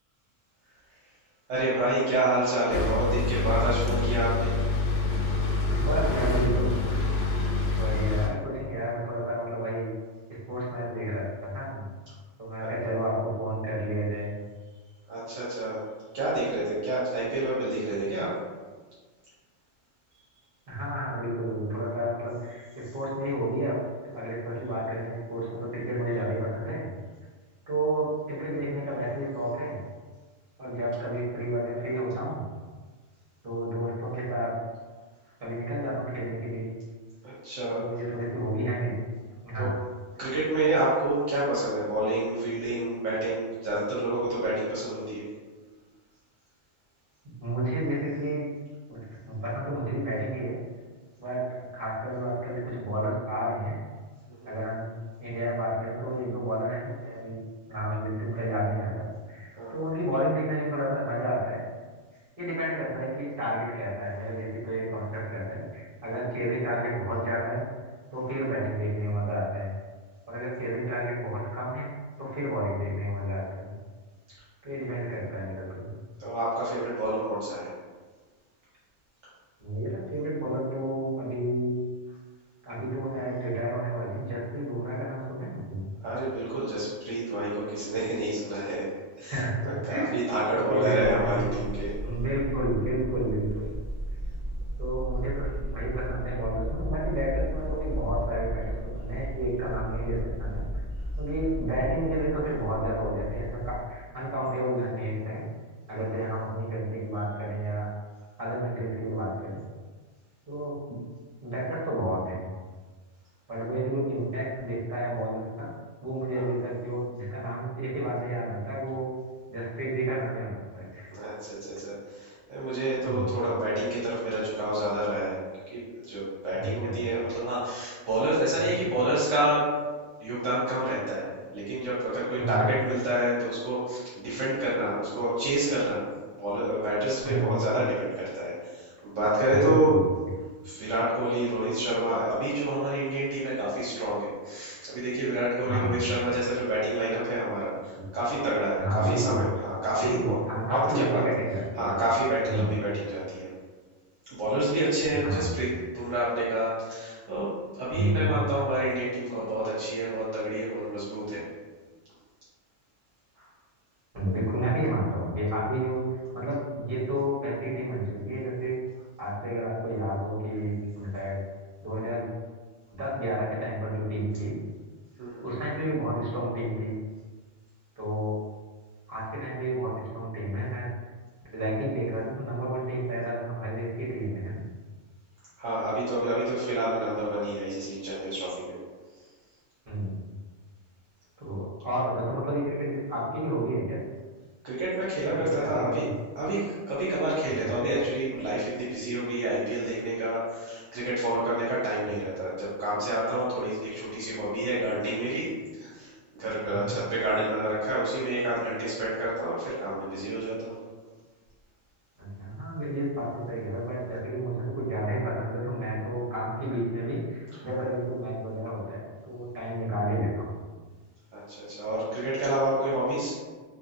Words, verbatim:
अरे भाई, क्या हाल चाल है? बहुत दिन के बाद आज फोन किया आपने। बस भाई एकदम बढ़िया है। कुछ नहीं यार, थोड़ा सा मतलब भाई स्पोर्ट्स मैच देख रहा था तो मैं अ- कहा चलो आपको फोन कर लिया जाए। अच्छा अच्छा। क्या देख रहे थे? क्या आईपीएल वाईपीएल देख रहे थे क्या आप? हाँ हाँ बिल्कुल, थोड़ा सा मतलब स्पोर्ट्स मेरी हॉबी है। अगर स्पेशली बात करें स्पोर्ट्स में तो क्रिकेट मुझे ज़्यादा ही पसंद है। तो क्रिकेट देखने का वैसे ही शौक है। और जब कभी फ्री वाले फ्री होता हूँ तो दोस्तों के साथ कभी निकल जाता हूँ खेलने के लिए। अच्छा। तो ये थोड़ी सी हॉबी है मेरी। तो हाँ। क्रिकेट में आपको क्या पसंद है? Bowling, fielding, batting? ज्यादातर लोगों को तो बैटिंग पसंद होती है। मुझे बेसिकली पसंद तो मुझे भी बैटिंग ही है। बट खासतौर पे बात करें, कुछ बॉलर्स आ रहे हैं। हम्म। अगर हम इंडिया में बात करें तो एक दो बॉलर हैं जिनसे अभी नाम इस वक्त मुझे याद नहीं आ रहा। हाँ। तो उनकी बॉलिंग देखने में थोड़ा सा मजा आता है। ये डिपेंड करता है कि टारगेट कैसा है, पहले बेसिक तो ये कॉन्सेप्ट रहता है। अगर चेजिंग टारगेट बहुत ज़्यादा है तो फिर बैटिंग देखने में मज़ा आता है। और अगर चेजिंग टारगेट बहुत कम है तो फिर बॉलिंग देखने में मज़ा आता है। तो ये डिपेंड करता है मेरे ऊपर। तो आपका फेवरेट बॉलर कौन सा है? मेरा फेवरेट बॉलर तो अभी अभी तो शायद रिटायर होने वाले हैं, जसप्रीत बुमराह का नाम सुना है आपने? अरे बिल्कुल, जसप्रीत भाई को किसने नहीं सुना है। काफी धाकड़ तो बॉलर है हमारी टीम के। बिल्कुल बिल्कुल बिल्कुल। तो मुझे तो वही पसंद है बॉलर्स में। बाकी बैटर्स में तो फिर बहुत सारे बैटर्स पसंद हैं, एक का नाम नहीं ले सकता मैं, क्योंकि बैटिंग के लिए तो फिर बहुत ज़्यादा हो जाते हैं इसमें। अनकाउंटेबल नेम्स हैं। अगर से हम अपनी कंट्री की बात करें या अदर कंट्रीज की भी बात करें तो बैटर्स तो बहुत हैं। बट वो जो इम्पैक्ट दिखता है बॉलर्स का, वो मुझे हाँ। अभी तक जो जिसका नाम एक ही बार में याद आता है वो जसप्रीत जी का नाम याद आता है। अच्छा अच्छा अच्छा। नहीं, मुझे तो हम्म। थोड़ा बैटिंग की तरफ मेरा झुकाव ज्यादा रहा है, क्योंकि जो बैटिंग अच्छा। होती है, मतलब हाँ, बॉलर्स ऐसा नहीं है कि बॉलर्स का योगदान कम रहता है, लेकिन जब अगर कोई हम्म टारगेट मिलता है तो उसको डिफेंड करना, उसको चेस करना, बॉलर बैटर्स पे बहुत हम्म, ज्यादा डिपेंड करता है। बात करें तो बिल्कुल। विराट कोहली, रोहित शर्मा, अभी जो हमारी इंडियन टीम है काफी स्ट्रांग है। अभी देखिए, विराट कोहली, हाँ रोहित शर्मा जैसा जो बैटिंग लाइनअप है हमारा, काफी तगड़ा है, हाँ काफी बिल्कुल समय, हाँ काफी बिल्कुल। हाँ व- वक्त काफी के लंबी बाद। बैटिंग जाती है। हाँ, काफी बैटिंग, हम्म लंबी बैटिंग जाती है। बॉलर्स भी अच्छे हैं, हाँ। जसप्रीत बुमराह आपने कहा। तो अभी मैं हम्म। मानता हूँ हमारी इंडियन टीम को बहुत अच्छी है, बहुत तगड़ी है, बहुत मजबूत है। बिल्कुल मैं भी ये मानता हूँ कि अभी जो मतलब ये तो ऐसी टीम बन चुकी है जैसे आज से अगर आपको याद हो कि शायद दो हज़ार दस ग्यारह के टाइम पर जो टीम थी हम्म। उस टाइम पे भी बहुत स्ट्रॉन्ग टीम थी। तो आज के टाइम पे भी बहुत स्ट्रॉन्ग टीम है। मैं रैंकिंग देख रहा था तो नंबर वन टीम शायद हमारे देश की थी इसमें, है ना? हाँ, अभी तो अभी अभी तो फिलहाल में नंबर वन ही है आईसीसी चैंपियंस ट्रॉफी में। हम्म। तो और बता, तो मतलब ये क्रिकेट आपकी भी हॉबी है क्या? क्रिकेट मैं खेला क्रिकेट करता था, खेलते अभी रहते हैं? अभी कभी कभार खेल लेता हूँ। अभी एक्चुअली लाइफ इतनी बिजी हो गई है, आईपीएल देखने का, क्रिकेट फॉलो करने का टाइम नहीं रहता। जब काम से आता हूँ, थोड़ी एक छोटी सी हॉबी है गार्डनिंग मेरी। घर अ, हम्म। छत पे गार्डन बना रखा है, उसी में एक आध घंटे स्पेंड करता हूँ और फिर काम में बिजी हो जाता हूँ। अच्छा हाँ, ये ये बात तो सही कह रहे हो। बट जैसे कि मुझे तो कुछ ज़्यादा ही पसंद है तो मैं तो काम के बीच में भी जब अगर कोई मैच वगैरह होता है तो टाइम निकाल ही लेता हूँ। अच्छा अच्छा। और क्रिकेट के अलावा और कोई हॉबीज?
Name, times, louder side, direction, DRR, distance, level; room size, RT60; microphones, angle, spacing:
voice 1, 1.5-4.5 12.6-12.7 15.1-15.8 16.1-18.3 37.2-37.9 39.6-39.7 40.2-45.3 54.4-54.5 59.6-59.7 76.2-77.7 86.0-88.9 89.2-89.4 89.9-91.9 105.9-106.2 116.3-116.5 121.1-125.4 125.7-129.7 130.2-136.0 136.4-139.9 140.6-150.4 150.7-151.2 151.8-153.5 154.3-155.7 155.9-161.4 175.2-175.4 185.6-188.7 194.6-196.0 196.4-205.5 205.8-210.7 221.3-223.3, right 1 dB, 70° right, -8 dB, 1.1 m, -28 dB
sound 1, 2.7-8.3, left 3 dB, 80° left, 0.9 m, -26 dB
voice 2, 5.7-6.7 7.8-9.9 10.5-11.8 12.4-14.3 20.7-26.9 27.7-29.8 30.6-32.5 33.4-34.5 35.4-36.7 37.7-39.0 39.4-39.7 47.2-48.4 48.9-49.0 49.3-50.5 51.2-53.8 54.5-54.9 55.2-57.4 57.7-61.6 62.4-67.7 68.1-69.8 70.3-71.9 72.2-73.7 74.6-75.9 79.6-81.7 82.6-85.9 89.2-90.2 90.7-91.6 92.0-93.6 94.8-100.6 101.2-105.4 105.9-107.9 108.4-109.6 110.5-110.7 111.4-112.5 113.5-115.7 116.0-119.1 119.5-121.1 123.0-123.2 126.5-127.0 128.5-128.7 132.4-132.7 137.2-137.6 139.5-140.1 145.6-146.1 148.8-149.4 149.9-151.9 152.4-152.7 155.2-155.5 157.9-158.3 164.1-166.0 166.3-168.8 169.2-171.4 171.8-172.3 172.9-174.6 175.4-177.0 178.0-178.3 179.1-180.9 181.5-184.6 189.9-190.1 191.4-194.0 195.2-196.0 197.6-197.7 206.7-207.0 212.2-220.5, right 1 dB, 45° right, -8 dB, 1.3 m, -31 dB
sound 2, 91.0-103.8, equal, ahead, 1.0 m, -34 dB
2.8 x 2.6 x 2.5 m, 1.4 s
omnidirectional pair, 1.3 m